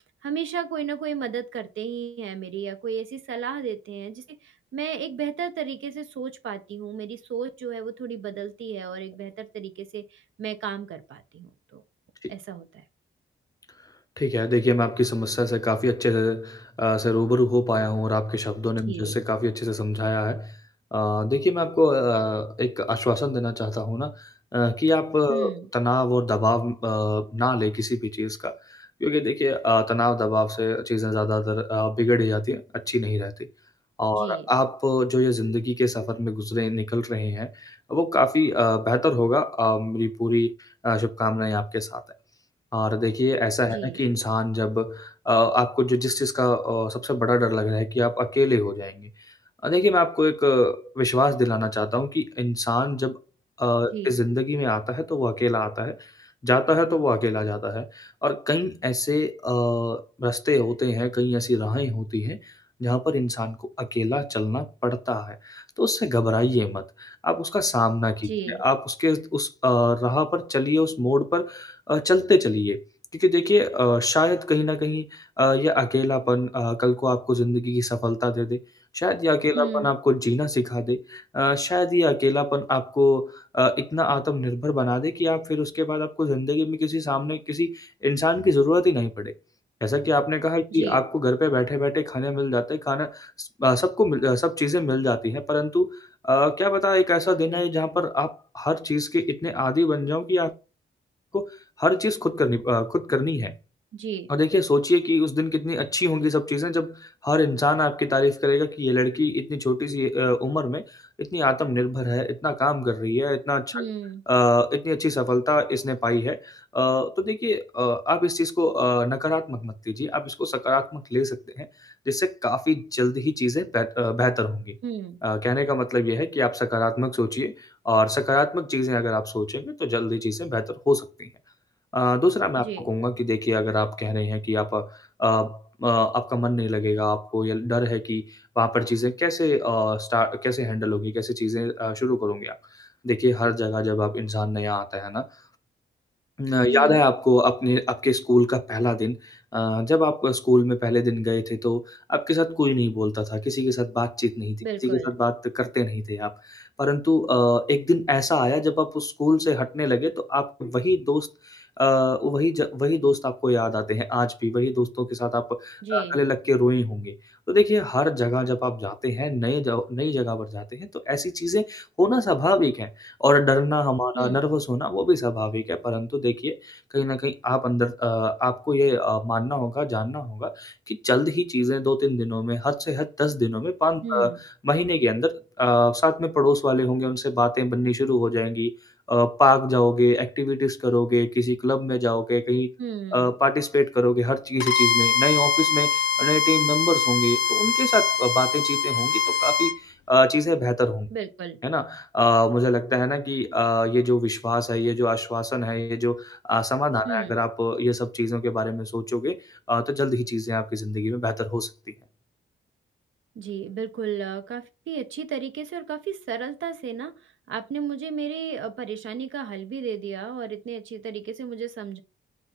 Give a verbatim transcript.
हमेशा कोई न कोई मदद करते ही हैं मेरी या कोई ऐसी सलाह देते हैं जिससे मैं एक बेहतर तरीके से सोच पाती हूँ। मेरी सोच जो है वो थोड़ी बदलती है और एक बेहतर तरीके से मैं काम कर पाती हूँ, तो ठीक ऐसा होता है। ठीक है, देखिए मैं आपकी समस्या से काफ़ी अच्छे से अ, से रूबरू हो पाया हूँ और आपके शब्दों ने मुझे जी। उसे काफ़ी अच्छे से समझाया है। अ, देखिए मैं आपको अ, एक आश्वासन देना चाहता हूँ ना अ, कि आप हुँ। तनाव और दबाव अ, ना लें किसी भी चीज़ का। क्योंकि देखिए अ, तनाव दबाव से चीज़ें ज़्यादातर अ, बिगड़ ही जाती हैं, अच्छी नहीं रहती। और जी। आप जो ये ज़िंदगी के सफ़र में गुज़रे निकल रहे हैं, वो काफ़ी अ, बेहतर होगा। अ, मेरी पूरी अ, शुभकामनाएँ आपके साथ हैं। और देखिए ऐसा है जी। ना कि इंसान जब अ, आपको जो जिस चीज़ का अ, सबसे बड़ा डर लग रहा है कि आप अकेले हो जाएँगे। अ, देखिए मैं आपको एक अ, विश्वास दिलाना चाहता हूँ कि इंसान जब अ, जी। इस ज़िंदगी में आता है तो वो अकेला आता है, जाता है तो वो अकेला जाता है। और कई ऐसे अ, रास्ते होते हैं, कई ऐसी राहें होती हैं, जहाँ पर इंसान को अकेला चलना पड़ता है। तो उससे घबराइए मत, आप उसका सामना कीजिए, जी। आप उसके उस अ, राह पर चलिए, उस मोड़ पर अ, चलते चलिए। क्योंकि देखिए अ, शायद कहीं न कहीं अ, ये अकेलापन अ, कल को आपको ज़िंदगी की सफलता दे दे। शायद ये अकेलापन हुँ। आपको जीना सिखा दे। अ, शायद ये अकेलापन आपको अ, इतना आत्मनिर्भर बना दे कि आप फिर उसके बाद आपको ज़िंदगी में किसी सामने किसी इंसान की ज़रूरत ही नहीं पड़े। जैसा कि आपने कहा कि जी। आपको घर पे बैठे-बैठे खाना मिल जाता है, खाना स अ, सबको मिल अ, सब चीज़ें मिल जाती हैं, परंतु अ, क्या पता एक ऐसा दिन आए जहाँ पर आप हर चीज़ के इतने आदी बन जाओ कि आपको हर चीज़ खुद करनी अ, खुद करनी है। जी। और देखिए सोचिए कि उस दिन कितनी अच्छी होंगी सब चीज़ें जब हर इंसान आपकी तारीफ़ करेगा कि ये लड़की इतनी छोटी-सी अ, उम्र में इतनी आत्मनिर्भर है, इतना काम कर रही है, इतना अच्छा हुँ। अ, इतनी अच्छी सफलता इसने पाई है। अ, तो देखिए अ, आप इस चीज़ को अ, नकारात्मक मत लीजिए, आप इसको सकारात्मक ले सकते हैं, जिससे काफ़ी जल्द ही चीज़ें बेह अ, बेहतर होंगी। हुँ। अ, कहने का मतलब ये है कि आप सकारात्मक सोचिए और सकारात्मक चीज़ें अगर आप सोचेंगे तो जल्द ही चीज़ें बेहतर हो सकती हैं। अ, दूसरा मैं जी। आपको कहूँगा कि देखिए अगर आप कह रहे हैं कि आप अ अ, आपका मन नहीं लगेगा, आपको ये डर है कि वहाँ पर चीज़ें कैसे अ, स्टार्ट कैसे हैंडल होगी, कैसे चीज़ें अ, शुरू करोगे आप। देखिए हर जगह जब आप इंसान नया आता है ना न याद है हुँ। आपको अपने आपके स्कूल का पहला दिन अ, जब आप स्कूल में पहले दिन गए थे तो आपके साथ कोई नहीं बोलता था, किसी के साथ बातचीत नहीं थी, किसी के बिल्कुल। साथ बात करते नहीं थे आप। परंतु अ, एक दिन ऐसा आया जब आप उस स्कूल से हटने लगे तो आप वही दोस्त अ, वही ज वही दोस्त आपको याद आते हैं आज भी, वही दोस्तों के साथ आप अ, जी। गले लग के रोए होंगे। तो देखिए हर जगह जब आप जाते हैं, नए ज नई जगह पर जाते हैं तो ऐसी चीज़ें होना स्वाभाविक है। और डरना हमारा हुँ। नर्वस होना वो भी स्वाभाविक है, परंतु देखिए कहीं न कहीं आप अंदर अ, आपको ये अ, मानना होगा, जानना होगा कि जल्द ही चीज़ें दो तीन दिनों में, हद से हद दस दिनों में, पाँच अ, हुँ। महीने के अंदर अ, साथ में पड़ोस वाले होंगे, उनसे बातें बननी शुरू हो जाएँगी। अ, पार्क जाओगे, एक्टिविटीज़ करोगे, किसी क्लब में जाओगे, कहीं अ, हुँ। पार्टिसिपेट करोगे हर किसी चीज़ में, नए ऑफ़िस में नए टीम मेंबर्स होंगे, तो उनके साथ अ, बातें-चीतें होंगी तो काफ़ी अ, चीज़ें बेहतर होंगी। बिल्कुल। है ना? अ, मुझे लगता है ना कि अ, ये जो विश्वास है, ये जो आश्वासन है, ये जो अ, समाधान है, हुँ। अगर आप ये सब चीज़ों के बारे में सोचोगे अ, तो जल्द ही चीज़ें आपकी ज़िंदगी में बेहतर हो सकती हैं। जी, बिल्कुल काफ़ी अच्छी तरीके से और काफ़ी सरलता से ना आपने मुझे मेरी अ, परेशानी का हल भी दे दिया और इतने अच्छी तरीके से मुझे समझा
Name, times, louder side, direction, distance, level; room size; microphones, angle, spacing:
voice 1, 0.0-11.8 12.3-12.8 18.8-19.2 25.3-25.7 34.1-34.5 43.7-44.0 53.9-54.2 68.2-68.6 79.5-79.9 90.7-91.0 103.9-104.3 113.7-114.2 124.8-125.2 132.6-132.9 146.7-147.0 154.6-155.1 165.8-166.2 174.1-174.4 184.0-184.4 192.8-193.3 201.1-201.6 207.0-207.4 213.4-222.0, right 8 dB, 80° right, 0.6 m, -33 dB
voice 2, 14.2-20.6 20.9-33.3 34.0-42.0 42.7-49.1 49.6-53.2 53.6-56.1 56.4-62.5 62.8-72.8 73.1-78.6 78.9-89.3 89.8-100.5 101.3-103.6 104.3-113.9 114.3-124.7 125.2-131.3 131.9-145.3 146.4-154.6 154.8-167.1 167.5-184.3 184.6-188.7 189.1-192.7 193.1-201.1 201.6-211.7, left 1 dB, 20° left, 0.5 m, -23 dB
Bowed string instrument, 194.6-199.8, left 7 dB, 70° left, 0.4 m, -22 dB
4.0 x 2.4 x 4.1 m
cardioid pair, 105°, 20 cm